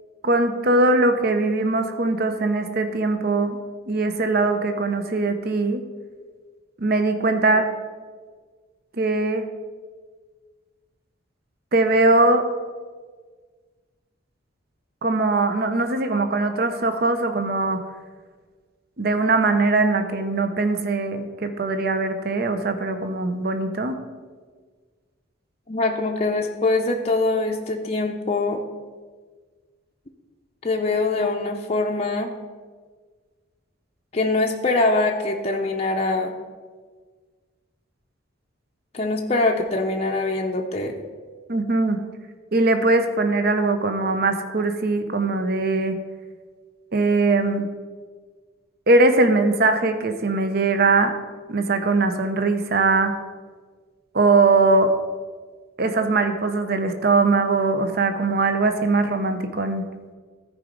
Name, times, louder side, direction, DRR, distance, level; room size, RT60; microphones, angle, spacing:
voice 1, 0.2-3.6 3.9-5.8 6.8-7.7 9.0-9.5 11.7-12.4 15.0-17.8 19.0-24.0 41.5-42.0 42.5-46.0 46.9-47.7 48.9-51.1 51.5-53.1 54.1-54.9 55.8-59.9, right 3 dB, 50° right, 7 dB, 0.7 m, -21 dB
voice 2, 25.7-28.6 30.6-32.3 34.1-36.3 38.9-41.0, left 2 dB, 30° left, 1 dB, 0.6 m, -23 dB
13.5 x 4.9 x 5.2 m, 1.5 s
head